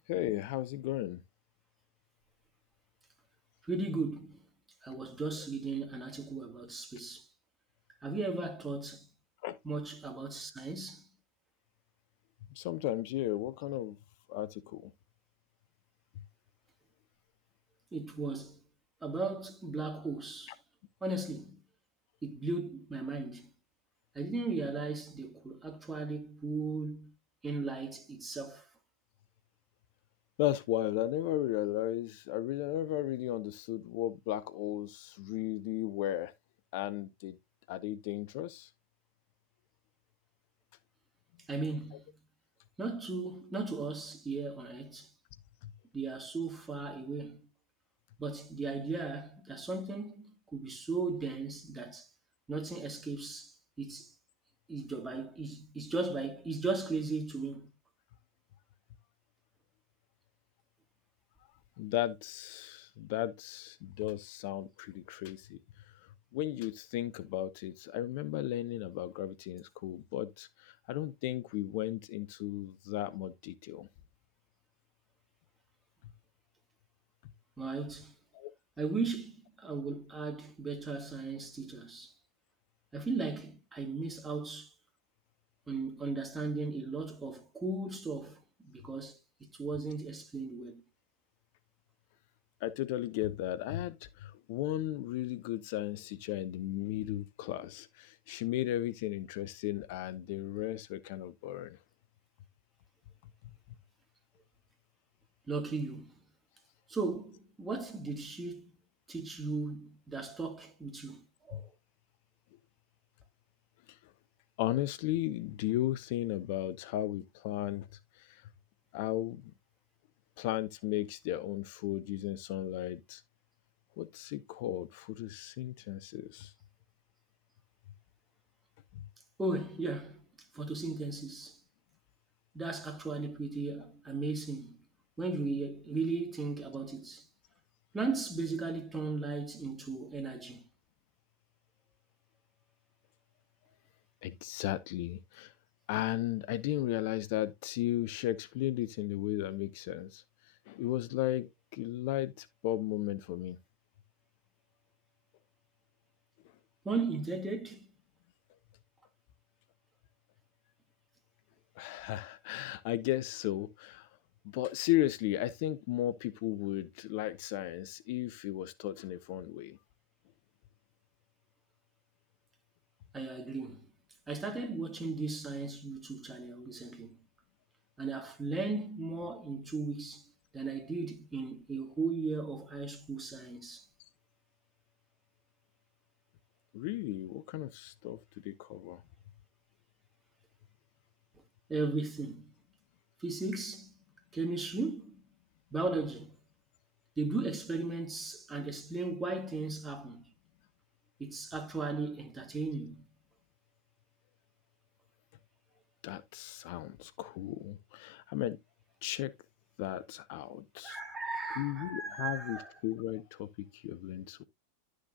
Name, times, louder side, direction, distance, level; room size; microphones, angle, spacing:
voice 1, 0.1-1.2 9.4-9.6 12.5-14.0 14.3-14.9 30.4-36.3 36.7-37.4 37.7-38.7 45.6-45.7 61.8-65.6 66.3-73.9 78.3-78.5 92.6-101.8 111.5-111.6 113.9-114.0 114.6-117.9 118.1-118.5 118.9-119.5 120.4-123.2 124.0-126.5 128.9-129.0 144.2-145.5 145.9-153.6 161.8-164.1 164.5-169.8 186.7-189.0 206.0-208.6 209.0-209.3 209.8-211.0 211.6-214.4, left 14 dB, 50° left, 0.5 m, -35 dB
voice 2, 3.6-4.4 4.8-7.3 8.0-9.1 9.6-11.1 17.9-18.6 19.0-20.5 21.0-21.6 22.2-23.5 24.1-27.1 27.4-28.6 41.5-42.2 42.8-45.1 45.9-47.4 48.2-52.1 52.5-54.1 54.7-57.7 77.6-78.1 78.8-82.1 82.9-84.7 85.7-89.2 89.5-90.8 105.5-106.2 106.9-108.7 109.1-111.7 129.4-130.2 130.5-131.6 132.5-134.8 135.2-137.2 137.9-140.6 156.8-157.9 173.1-173.9 174.3-177.2 178.0-180.3 180.5-183.9 191.7-192.5 193.2-193.9 194.3-195.1 195.7-196.3 197.2-200.2 201.2-203.0 210.8-212.7, right 3 dB, 15° right, 2.2 m, -36 dB
11.5 x 6.4 x 2.6 m
figure-of-eight pair, 90°, 0 cm